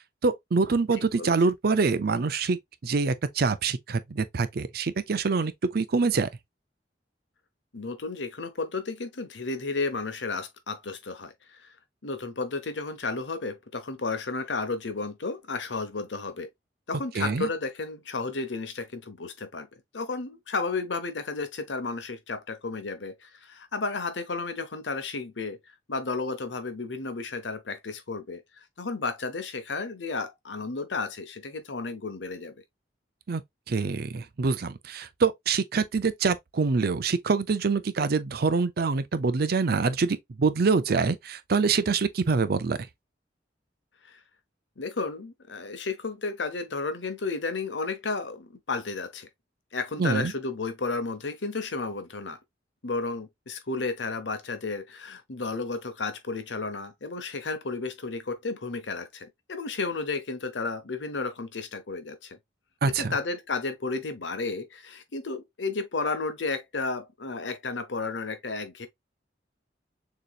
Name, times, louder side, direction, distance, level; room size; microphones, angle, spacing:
voice 1, 0.2-6.3 17.2-17.5 33.3-33.4 33.7-42.8 50.0-50.3 62.8-63.1, right 4 dB, 55° right, 0.5 m, -25 dB
voice 2, 1.0-1.3 7.7-11.7 12.0-16.5 16.9-19.7 19.9-28.4 28.8-32.5 44.0-44.2 44.8-49.3 49.7-52.4 52.8-62.4 62.9-68.9, left 3 dB, 80° left, 1.0 m, -33 dB
6.7 x 3.0 x 2.4 m
head